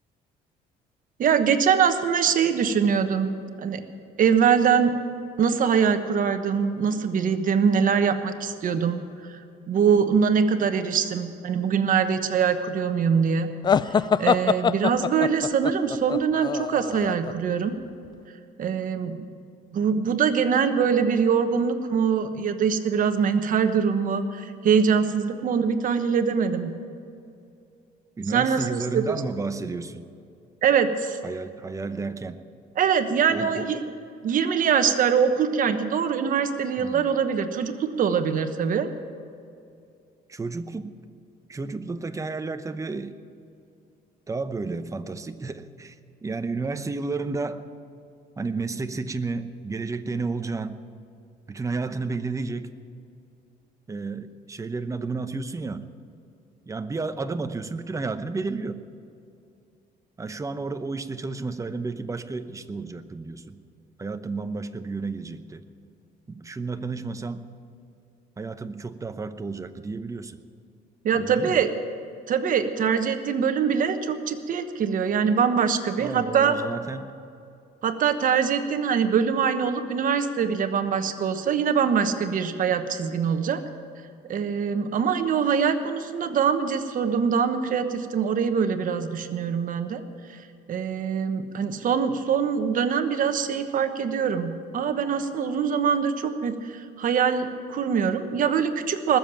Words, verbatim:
Ya geçen aslında şeyi düşünüyordum. Hani evvelden nasıl hayal kurardım, nasıl biriydim, neler yapmak istiyordum. Buna ne kadar eriştim? Hani bugünlerde hiç hayal kuruyor muyum diye. Ee, biraz böyle sanırım son dönem çok az hayal kuruyorum. Ee, bu, bu da genel böyle bir yorgunluk mu ya da işte biraz mental durum mu, heyecansızlık mı onu bir tahlil edemedim. Sen Üniversite nasıl yıllarından mı hissediyorsun? bahsediyorsun? Evet. Hayal, hayal derken. Evet yani o Yani y- yirmili yaşlar o okurken ki doğru üniversiteli yıllar olabilir. Çocukluk da olabilir tabii. çocukluk, çocukluktaki hayaller tabii daha böyle fantastik. Yani üniversite yıllarında hani meslek seçimi, gelecekte ne olacağın, bütün hayatını belirleyecek e, şeylerin adımını atıyorsun ya. Yani bir adım atıyorsun, bütün hayatını belirliyor. Yani şu an orada o işte çalışmasaydım belki başka işte olacaktım diyorsun. Hayatım bambaşka bir yöne gidecekti. Şununla tanışmasam hayatım çok daha farklı olacaktı diyebiliyorsun. Ya Olabiliyor mu? tabii tabii tercih ettiğim bölüm bile çok ciddi etkiliyor. Yani bambaşka bir Tabii o hatta zaten hatta tercih ettiğin hani bölüm aynı olup üniversite bile bambaşka olsa yine bambaşka bir hayat çizgin olacak. Ee, ama hani o hayal konusunda daha mı cesurdum, daha mı kreatiftim orayı böyle biraz düşünüyorum ben de. Ee, hani son son dönem biraz şeyi fark ediyorum. Aa ben aslında uzun zamandır çok büyük hayal kurmuyorum. Ya böyle küçük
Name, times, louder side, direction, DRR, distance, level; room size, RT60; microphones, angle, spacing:
voice 1, 1.2-3.3 3.6-3.8 4.2-4.9 5.4-9.0 9.3-9.4 9.7-13.5 13.8-17.7 18.6-19.2 19.7-26.7 28.3-29.2 30.6-31.2 32.8-33.8 34.2-38.9 71.0-71.7 72.3-76.6 77.8-83.6 84.3-90.0 90.3-99.2, right 6 dB, 55° right, 8 dB, 1.1 m, -23 dB
sound 1, 13.6-17.3, left 6 dB, 25° left, 0.3 m, -24 dB
voice 2, 28.2-30.1 31.2-32.4 33.3-33.7 36.8-37.1 40.3-40.9 41.5-43.2 44.3-45.9 46.2-47.6 48.4-50.8 51.5-52.7 53.9-55.9 56.7-58.8 60.2-63.6 64.0-65.6 66.3-67.4 68.4-70.4 71.1-71.6 76.0-77.1, right 3 dB, 20° right, 10 dB, 0.8 m, -32 dB
20.0 x 7.3 x 8.9 m, 2.5 s
cardioid pair, 110°, 17 cm